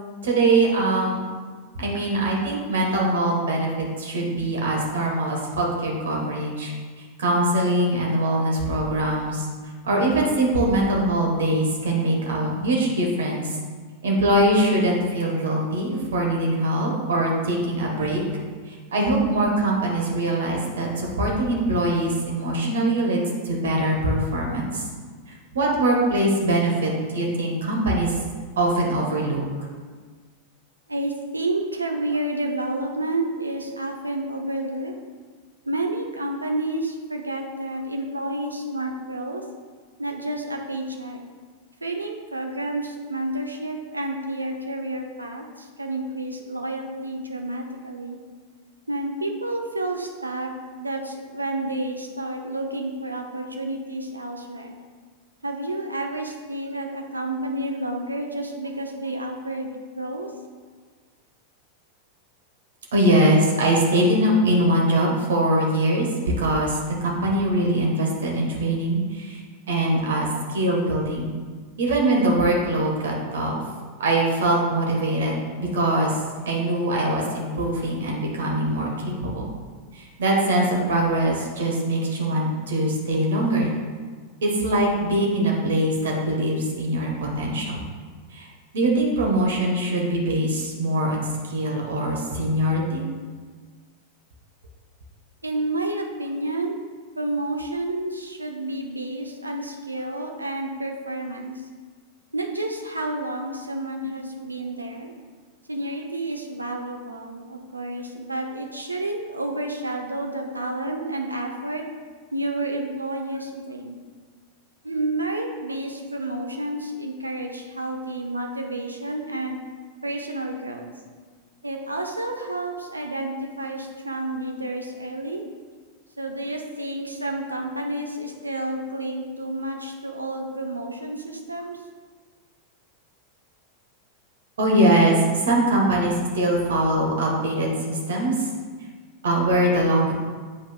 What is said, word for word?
Today, um, I mean, I think mental health benefits should be as normal as healthcare coverage, counseling, and wellness programs, or even simple mental health days can make a huge difference. Employees shouldn't feel guilty for needing help or taking a break. I hope more companies realize that supporting employees emotionally leads to better performance. What workplace benefit do you think companies often overlook? I think career development is often overlooked. Many companies forget that employees want growth, not just a paycheck. Training programs, mentorship, and clear career paths can increase loyalty dramatically. When people feel stuck, that's when they start looking for opportunities elsewhere. Have you ever stayed at a company longer just because they offered growth? Oh yes, I stayed in, a- in one job for years because the company really invested in training and uh, skill building. Even when the workload got tough, I felt motivated because I knew I was improving and becoming more capable. That sense of progress just makes you want to stay longer. It's like being in a place that believes in your potential. Do you think promotion should be based more on skill or seniority? In my opinion, promotions should be based on skill and performance, not just how long someone has been there. Seniority is valuable, of course, but it shouldn't overshadow the talent and effort newer employees bring. Merit based promotions encourage healthy motivation and personal growth. It also helps identify strong leaders early. So, do you think some companies still cling too much to old promotion systems? Oh yes, some companies still follow outdated systems uh, where the long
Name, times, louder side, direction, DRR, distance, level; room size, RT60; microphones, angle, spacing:
voice 1, 0.2-1.2 1.8-6.7 7.0-9.5 9.8-13.6 14.0-18.2 18.7-24.9 25.5-28.2 28.6-29.4 62.9-66.1 66.4-66.8 67.0-69.4 69.7-71.3 71.8-73.6 74.0-79.4 79.9-83.7 84.4-87.8 88.3-88.5 88.7-93.0 134.6-138.5 139.2-140.1, right 1 dB, 65° right, -1 dB, 1.3 m, -22 dB
voice 2, 30.9-34.9 35.6-39.4 40.0-41.2 41.8-48.2 48.9-50.5 50.8-54.7 55.4-60.3 95.4-96.8 97.2-101.7 102.3-105.1 105.7-111.8 112.3-114.0 114.8-119.6 120.0-120.9 121.6-125.4 126.2-131.8, right 1 dB, 80° right, 3 dB, 0.7 m, -30 dB
8.5 x 4.9 x 2.2 m, 1.5 s
figure-of-eight pair, 90°, 0 cm